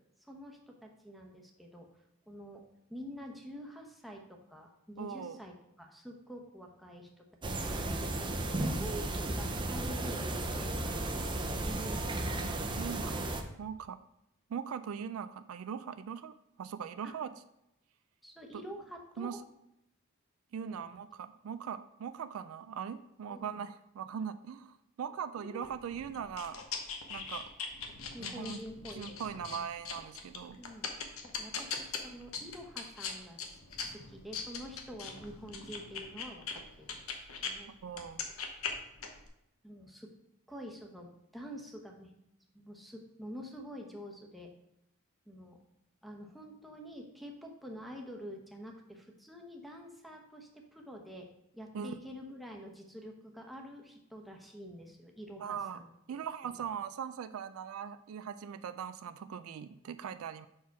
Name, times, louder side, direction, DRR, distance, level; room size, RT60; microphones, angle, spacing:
voice 1, 0.3-1.9 2.3-2.6 2.9-7.2 7.6-10.7 11.4-12.5 17.0-17.1 18.2-19.3 20.7-20.8 23.3-23.6 25.3-25.7 28.1-29.6 30.6-30.9 31.2-37.1 37.4-37.7 39.6-40.1 40.5-42.1 42.5-44.5 45.3-45.6 46.0-51.3 51.5-55.8 56.1-56.5, equal, ahead, 0 dB, 0.8 m, -47 dB
voice 2, 5.0-5.4 12.4-13.2 13.6-14.0 14.5-17.3 18.5-18.6 19.2-19.4 20.5-26.6 27.1-27.5 28.2-28.6 29.0-30.6 37.8-38.3 51.7-51.9 55.4-55.8 56.1-60.5, right 7 dB, 70° right, 12 dB, 0.3 m, -40 dB
sound 1, 7.4-13.4, right 2 dB, 20° right, 0.6 m, -34 dB
sound 2, 25.6-37.5 37.9-39.3, left 5 dB, 70° left, 0.9 m, -41 dB
5.8 x 4.7 x 4.7 m, 0.82 s
head